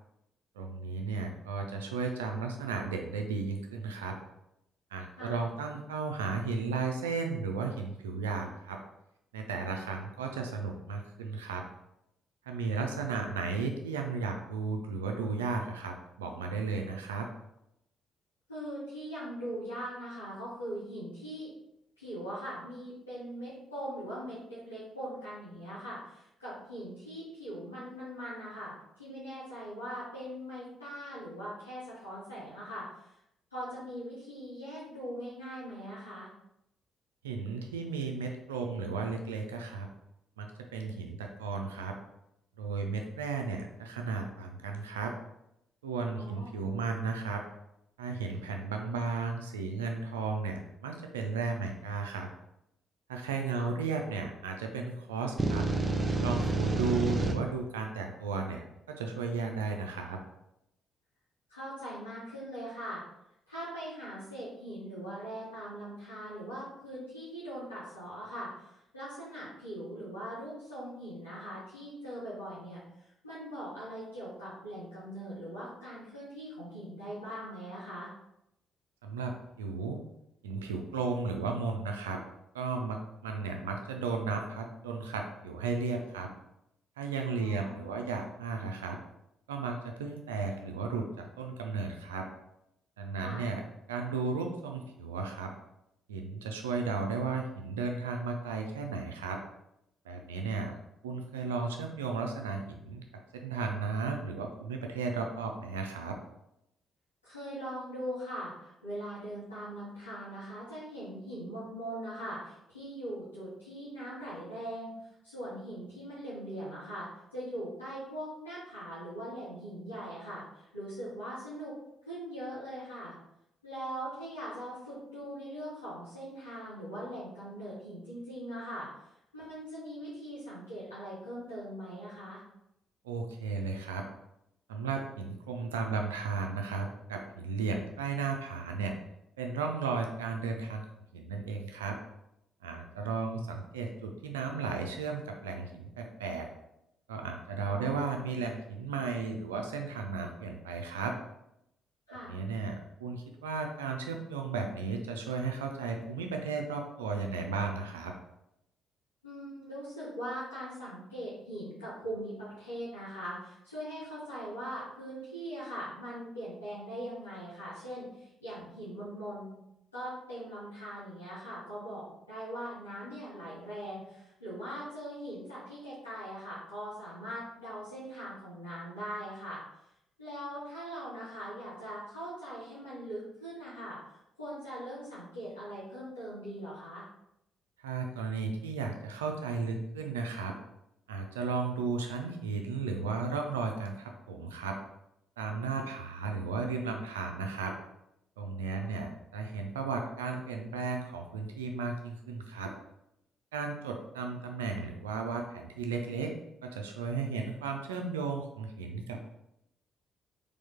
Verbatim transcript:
ตรงนี้เนี่ยก็จะช่วยจำลักษณะเด่นได้ดียิ่งขึ้นครับอาจจะลองค่ะตั้งเป้าหาหินลายเส้นหรือว่าหินผิวหยาบครับในแต่ละครั้งก็จะสนุกมากขึ้นครับถ้ามีลักษณะไหนที่ยังอยากดูหรือว่าดูยากอะครับบอกมาได้เลยนะครับ คือที่ยังดูยากนะคะก็คือหินที่ผิวอะค่ะมีเป็นเม็ดกลมหรือว่าเม็ดเล็กๆปนกันอย่างเงี้ยค่ะกับหินที่ผิวมันมันๆน่ะค่ะที่ไม่แน่ใจว่าเป็นไมต้าหรือว่าแค่สะท้อนแสงอะค่ะพอจะมีวิธีแยกดูง่ายๆไหมอะคะหินที่มีเม็ดกลมหรือว่าเล็กๆอะครับมักจะเป็นหินตะกอนครับโดยเม็ดแร่เนี่ยจะขนาดต่างกันครับส่วนอ๋อหินผิวมันนะครับถ้าเห็นแผ่นบางๆสีเงินทองเนี่ยมักจะเป็นแร่ไมก้าครับถ้าแค่เงาค่ะเรียบเนี่ยอาจจะเป็นคอร์สครับลองถูดูหรือว่าดูการแตกตัวเนี่ยก็จะช่วยแยกได้นะครับ เข้าใจมากขึ้นเลยค่ะถ้าไปหาเศษหินหรือว่าแร่ตามลำธารหรือว่าพื้นที่ที่โดนกัดเซาะอะค่ะลักษณะผิวหรือว่ารูปทรงหินนะคะที่เจอบ่อยๆเนี่ยมันบอกอะไรเกี่ยวกับแหล่งกำเนิดหรือว่าการเคลื่อนที่ของหินได้บ้างไหมอะคะสำหรับผิวหินผิวโกลงหรือว่ามนนะครับก็มักมันเนี่ยมักจะโดนน้ำพัดจนขัดผิวให้เรียบครับถ้ายังเหอ๋อลี่ยมหรือว่าหยาบมากอะครับก็มักจะเพิ่งแตกหรือว่าหลุดจากต้นกำเนิดครับดังนั้นค่ะเนี่ยการดูรูปทรงผิวอะครับหินจะช่วยเดาได้ว่าหินเดินทางมาไกลแค่ไหนครับแบบนี้เนี่ยคุณเคยลองเชื่อมโยงลักษณะหินกับเส้นทางน้ำหรือว่าภูมิประเทศรอบๆไหมอะครับ เคยลองดูค่ะเวลาเดินตามลำธารนะคะจะเห็นหินมนๆนะคะที่อยู่จุดที่น้ำไหลแรงส่วนหินที่มันเหลี่ยมๆอะค่ะจะอยู่ใกล้พวกหน้าผาหรือว่าแหล่งหินใหญ่อะค่ะรู้สึกว่าสนุกขึ้นเยอะเลยค่ะแล้วถ้าอยากจะฝึกดูในเรื่องของเส้นทางหรือว่าแหล่งกำเนิดหินจริงๆอะค่ะมันจะมีวิธีสังเกตอะไรเพิ่มเติมไหมอะคะโอเคเลยครับสำหรับหินคลุมตามลำธารนะครับกับหินเหลี่ยมใกล้หน้าผาเนี่ยเป็นร่องรอยการเดินทางของหินนั่นเองครับอาจจะลองสังเกตจุดที่น้ำไหลเชื่อมกับแหล่งหินแปลกๆก็อาจจะเดาได้ว่ามีแหล่งหินใหม่หรือว่าเส้นทางน้ำเปลี่ยนไปครับแบบค่ะ นี้เนี่ยคุณคิดว่าการเชื่อมโยงแบบนี้จะช่วยให้เข้าใจภูมิประเทศรอบตัวยังไงบ้างนะครับ อืมรู้สึกว่าการสังเกตหินกับภูมิประเทศนะคะช่วยให้เข้าใจว่าพื้นที่อะค่ะมันเปลี่ยนแปลงได้ยังไงค่ะเช่นอย่างหินมนมนก็เต็มลำธารอย่างเงี้ยค่ะก็บอกได้ว่าน้ำเนี่ยไหลแรงหรือว่าเจอหินจากที่ไกลๆอะค่ะก็สามารถเดาเส้นทางของน้ำได้ค่ะแล้วถ้าเรานะคะอยากจะเข้าใจให้มันลึกขึ้นนะคะควรจะเริ่มสังเกตอะไรเพิ่มเติมดีเหรอคะถ้ากรณีที่อยากจะเข้าใจลึกขึ้นนะครับอาจจะลองดูชั้นหินหรือว่าร่องรอยการทับถมครับตามหน้าผาหรือว่าริมลำธารนะครับตรงเนี้ยเนี่ยจะเห็นประวัติการเปลี่ยนแปลงของพื้นที่มากยิ่งขึ้นครับการจดจำตำแหน่งหรือว่าวาดแผนที่เล็กๆก็จะช่วยให้เห็นความเชื่อมโยงของหินกับ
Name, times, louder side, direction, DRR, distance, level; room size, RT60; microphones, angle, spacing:
voice 1, 0.6-4.2 4.9-8.8 9.3-11.6 12.5-17.3 37.2-39.9 40.4-42.0 42.6-45.1 45.8-47.4 48.0-52.3 53.1-55.7 56.2-60.2 79.0-80.0 80.4-82.2 82.5-86.3 87.0-89.0 89.5-92.3 93.0-93.6 93.9-95.5 96.1-99.4 100.0-100.7 101.0-106.2 133.0-134.0 134.7-138.9 139.4-140.8 141.1-142.0 142.6-146.5 147.1-151.1 152.1-158.1 187.8-190.5 191.1-194.8 195.4-197.7 198.4-202.7 203.5-206.3 206.6-209.2, right 4 dB, 80° right, 4 dB, 0.4 m, -34 dB
voice 2, 18.5-21.5 22.0-33.1 33.5-36.3 46.1-46.6 53.5-53.7 61.5-63.0 63.5-72.8 73.2-78.1 87.4-87.8 93.2-93.4 107.2-114.9 115.2-121.7 122.0-123.1 123.6-128.9 129.3-132.4 147.7-148.1 152.1-152.3 159.2-169.6 169.9-179.6 180.2-184.0 184.4-187.0 198.7-199.1, equal, 90° left, -11 dB, 1.0 m, -41 dB
sound 1, 55.4-57.3, right 2 dB, 30° right, 0.7 m, -29 dB
3.8 x 3.3 x 3.5 m, 0.83 s
figure-of-eight pair, 45°, 0 cm